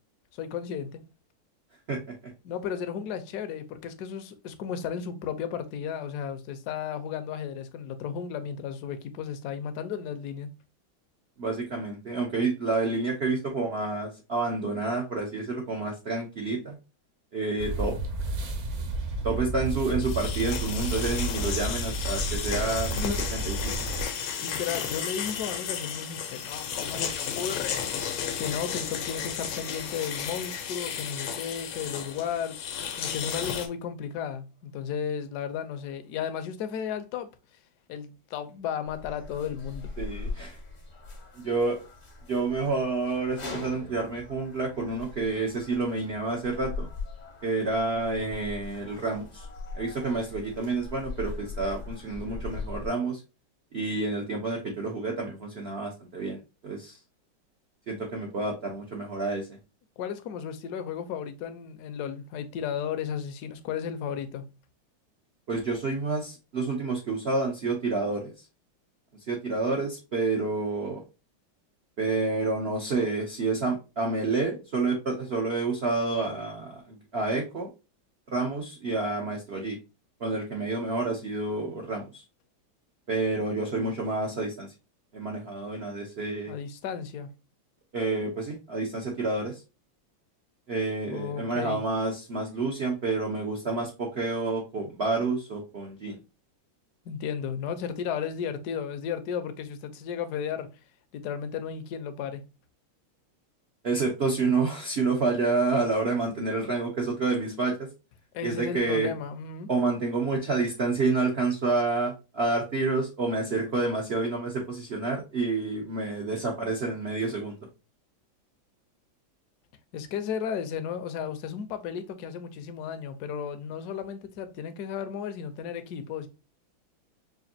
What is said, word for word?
Soy consciente. No, pero ser jungla es chévere, porque es que eso es, es como estar en su propia partida. O sea, usted está jugando ajedrez con el otro jungla mientras su equipo se está ahí matando en las líneas. Básicamente, aunque la línea que he visto como más abandonada, por así decirlo, como más tranquilita, eh, top. Top está en su, en su partida, en su mundo, entonces ni lo llamen hasta que sea minuto treinta y cinco. Literal, yo le dije a mi amiga que me dijiste, no, ¿cómo se te ocurre? Que no, que esto tiene que estar pendiente del monstruo, que no sé qué, que de los wards, como que es una línea muy complicada. Entonces, la verdad, no sé. Y además, si usted fedea al top, el top va a matar a todo el mundo. Sí. Yo, yo mejor estoy pensando en tirarme jungla con uno que ese sí lo maineaba hace rato, que era eh, el Ramos. He visto que Maestro Yi también es bueno, pero que está funcionando mucho mejor Ramos. Y en el tiempo en el que yo lo jugué también funcionaba bastante bien. Entonces, siento que me puedo adaptar mucho mejor a ese. ¿Cuál es como su estilo de juego favorito en, en LoL? Hay tiradores, asesinos, ¿cuál es el favorito? Pues yo soy más, los últimos que he usado han sido tiradores. Han sido tiradores, pero pero no sé, si es a, a melee, solo he, solo he usado a, a Echo, Ramos y a Maestro Yi. Cuando el que me ha ido mejor ha sido Ramos. Pero yo soy mucho más a distancia. He manejado en A D A C, distancia. eh, pues sí, a distancia tiradores. Eh, he Ok. manejado más, más Lucian, pero me gusta más pokeo con Varus o con Jhin. Entiendo, ¿no? Ser tirador es divertido, es divertido porque si usted se llega a fedear, literalmente no hay quien lo pare. Excepto si uno, si uno falla a la hora de mantener el rango, que es otra de mis fallas. Y es Ese es de el que problema. Ujú. o mantengo mucha distancia y no alcanzo a, a dar tiros, o me acerco demasiado y no me sé posicionar y me desaparecen en medio segundo. Es que ese R D C, ¿no? O sea, usted es un papelito que hace muchísimo daño, pero no solamente se tiene que saber mover, sino tener equipos.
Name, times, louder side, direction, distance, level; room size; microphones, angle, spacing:
voice 1, 0.3-1.0 2.4-10.5 23.0-23.2 24.4-32.7 33.0-37.3 37.9-39.9 60.0-64.5 86.5-87.3 91.1-91.8 97.1-100.7 101.1-102.4 108.3-109.7 119.9-126.3, left 7 dB, 70° left, 0.9 m, -34 dB
voice 2, 11.4-16.8 17.3-18.3 19.2-23.8 40.0-40.6 41.4-41.8 42.3-46.9 47.4-49.5 49.7-53.2 53.7-57.0 57.9-59.5 65.5-68.3 69.3-71.0 72.0-77.7 78.3-79.8 80.2-82.1 83.1-84.7 85.1-86.5 87.9-89.6 90.7-96.2 103.8-107.9 108.4-109.1 109.7-117.6, right 3 dB, 85° right, 0.5 m, -29 dB
sound 1, 17.6-24.1, right 2 dB, 70° right, 1.4 m, -31 dB
sound 2, 20.0-33.7, left 8 dB, 90° left, 1.5 m, -33 dB
sound 3, 38.9-52.9, left 3 dB, 45° left, 0.5 m, -40 dB
5.1 x 2.6 x 2.6 m
omnidirectional pair, 2.2 m